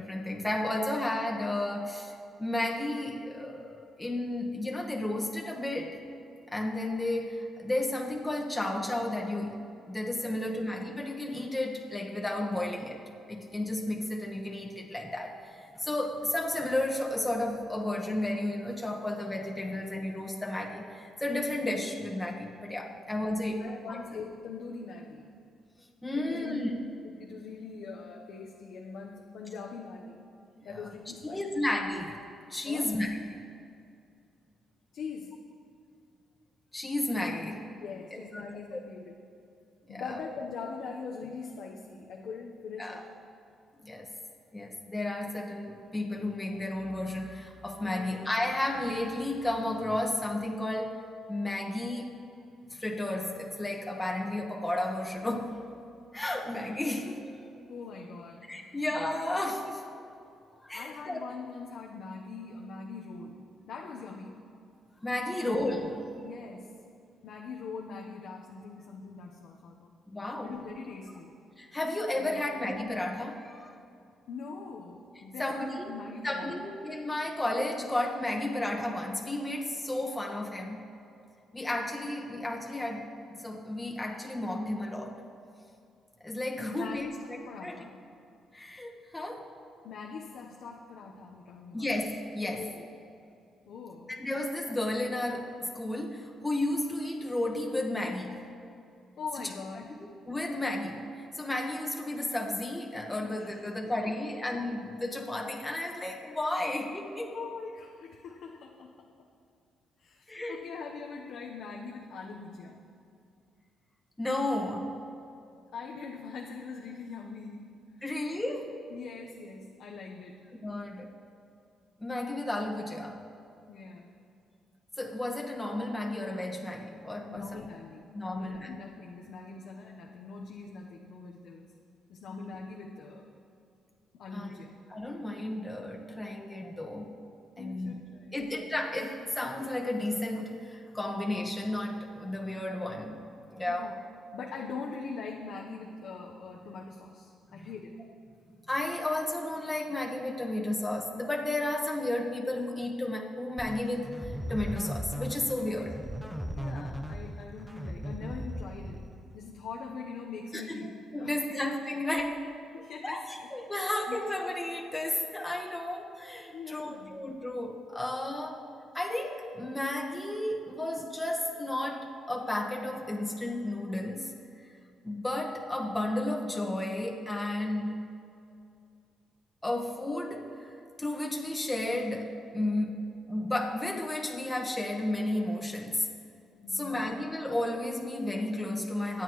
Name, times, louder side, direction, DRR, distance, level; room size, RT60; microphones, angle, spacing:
voice 1, 0.0-6.0 6.5-9.6 9.9-13.0 13.3-23.6 23.9-24.0 26.0-26.7 30.6-30.8 31.2-32.2 32.5-33.4 36.7-37.7 38.1-38.4 38.7-38.8 39.9-40.2 42.8-43.0 43.8-44.1 44.5-52.1 52.7-55.6 56.1-57.4 58.5-59.8 60.6-61.2 65.0-66.0 70.1-70.5 71.6-73.7 75.4-75.9 76.2-80.8 81.5-83.0 83.3-85.2 86.2-87.8 88.5-89.4 91.7-92.7 94.1-98.4 100.3-107.4 110.3-110.7 114.2-115.0 118.0-118.8 120.6-121.1 122.0-123.2 125.0-127.6 128.1-128.7 134.3-134.5 134.9-137.1 137.6-137.9 138.3-143.9 147.6-147.7 148.7-155.9 160.5-162.4 163.0-168.6 168.9-174.3 174.6-174.7 175.0-178.0 179.6-186.1 186.7-189.2, left 1 dB, 15° left, -1 dB, 1.6 m, -33 dB
voice 2, 10.2-10.6 23.2-25.3 26.2-30.2 30.6-31.6 32.6-32.9 34.9-35.4 37.7-39.1 39.9-43.0 47.8-48.1 57.7-58.7 60.7-63.4 63.7-64.4 65.2-65.5 66.2-66.7 67.2-69.9 70.4-71.3 72.2-72.4 74.3-76.7 86.6-88.0 89.8-91.9 92.5-92.9 93.7-94.1 99.2-100.0 103.2-103.6 104.0-104.1 107.3-108.9 110.0-112.8 115.7-118.1 118.9-120.4 123.7-124.2 127.2-131.7 132.1-133.3 134.1-134.7 137.6-138.5 143.7-144.0 144.3-147.9 155.6-155.9 156.5-159.0 159.3-161.3 162.7-163.5 163.8-164.2 166.5-167.2 186.6-187.1, left 4 dB, 75° left, -1 dB, 1.0 m, -42 dB
sound 1, 153.6-159.4, equal, 5° right, 0.8 m, -38 dB
23.5 x 8.9 x 3.2 m, 2.4 s
cardioid pair, 85°, 0 cm